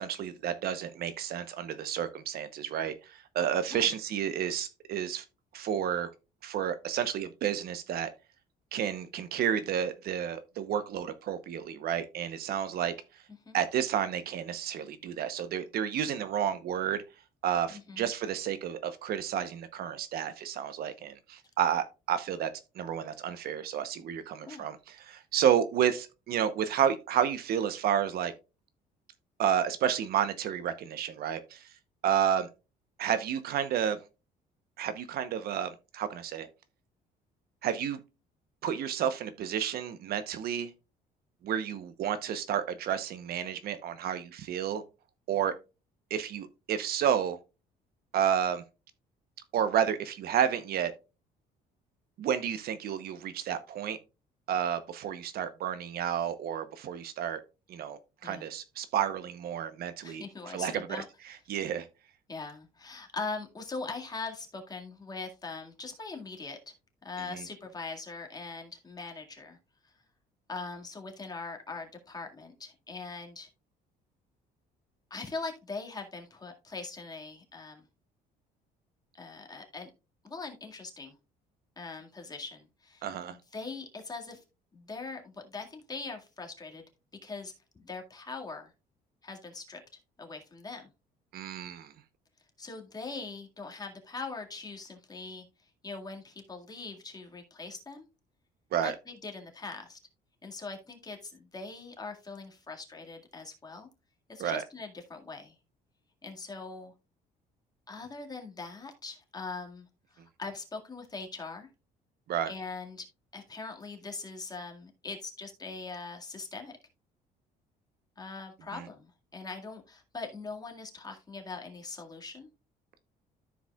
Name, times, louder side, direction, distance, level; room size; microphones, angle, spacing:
voice 1, 0.0-5.2 5.5-6.1 6.4-8.1 8.7-12.9 13.5-17.0 17.4-22.5 22.8-28.3 29.4-31.6 32.0-32.5 33.0-34.0 34.8-36.5 37.6-38.0 38.6-40.7 41.4-44.8 45.3-45.5 46.1-47.4 48.1-48.6 49.5-50.9 52.2-54.0 54.5-57.4 57.7-60.9 61.5-61.9 67.3-67.4 83.0-83.4 91.3-91.9 98.7-98.9 104.4-104.6 112.3-112.5 118.7-118.8, right 9 dB, 65° right, 0.9 m, -31 dB
voice 2, 17.7-18.1 24.5-24.7 58.2-58.5 60.0-61.1 62.3-66.7 67.0-69.6 69.8-69.9 70.5-73.5 75.1-77.8 79.1-79.9 80.2-81.1 81.8-83.1 83.5-84.4 84.7-86.8 87.2-87.5 87.8-88.7 89.2-89.8 90.2-90.9 92.6-95.5 95.8-98.1 98.8-100.0 100.4-103.9 104.3-105.5 106.2-106.9 107.9-109.9 110.1-111.7 112.5-113.0 113.3-116.7 118.2-122.5, left 3 dB, 20° left, 1.9 m, -41 dB
14.0 x 4.8 x 2.3 m
cardioid pair, 110°, 17 cm